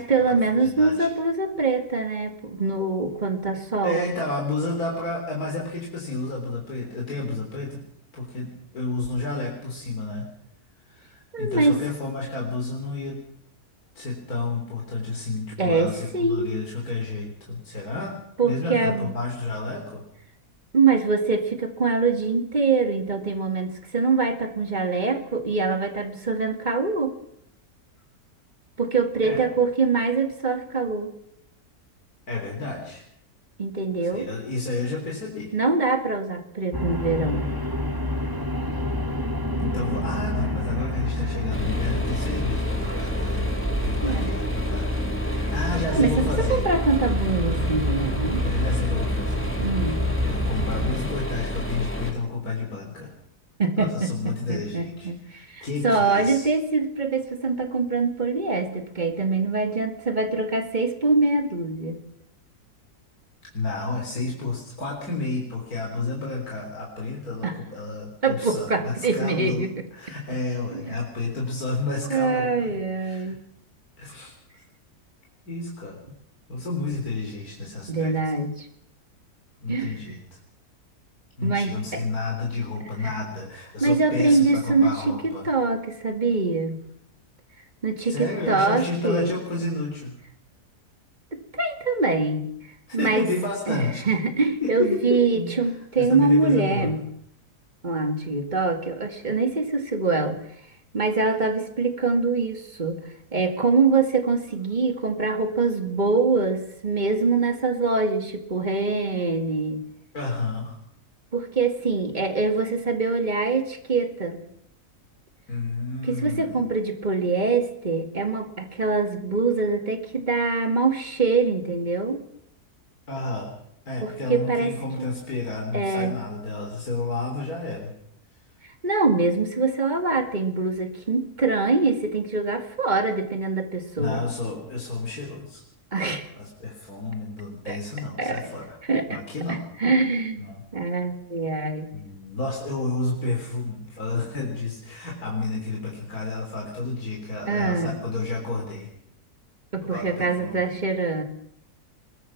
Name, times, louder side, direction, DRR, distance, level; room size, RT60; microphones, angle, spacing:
voice 1, 0.0-4.1 11.3-11.8 15.6-16.6 18.4-19.1 20.7-27.1 28.8-31.1 33.6-34.3 35.5-37.5 44.0-44.4 45.9-48.4 49.6-50.0 53.6-62.0 67.4-67.6 68.2-70.1 70.7-70.9 72.1-73.4 77.9-78.7 79.7-80.2 81.4-82.0 83.0-83.1 83.8-86.8 87.8-89.3 91.3-92.5 92.9-93.3 93.7-97.0 97.8-100.4 100.9-103.0 103.3-109.9 111.3-114.4 116.0-122.2 124.0-125.1 125.7-126.2 128.8-134.2 135.9-136.3 137.7-137.8 138.2-138.4 138.9-139.2 139.5-140.5 140.7-141.9 147.5-148.0 149.7-151.2, right 3 dB, 30° right, 7 dB, 2.2 m, -24 dB
voice 2, 0.6-1.1 3.8-7.8 8.1-10.2 10.9-13.2 14.0-18.2 18.4-20.0 29.2-29.4 32.3-33.0 34.0-35.5 39.6-44.9 45.2-46.6 48.4-49.5 50.2-53.1 53.8-56.5 63.5-69.6 69.9-73.4 74.0-74.3 75.5-76.0 76.5-78.1 79.6-80.2 81.4-85.5 88.1-90.1 92.9-94.0 94.6-95.5 96.0-96.9 110.1-110.8 115.5-116.6 123.1-123.5 123.9-127.9 134.0-135.6 136.4-138.7 139.1-139.6 140.4-140.6 141.9-148.9 149.8-150.6, left 3 dB, 70° left, -1 dB, 4.2 m, -30 dB
sound 1, 36.7-51.0, left 1 dB, 15° right, 2.0 m, -28 dB
sound 2, 41.5-52.1, equal, 10° left, 2.8 m, -30 dB
21.5 x 21.0 x 6.0 m, 0.72 s
omnidirectional pair, 1.6 m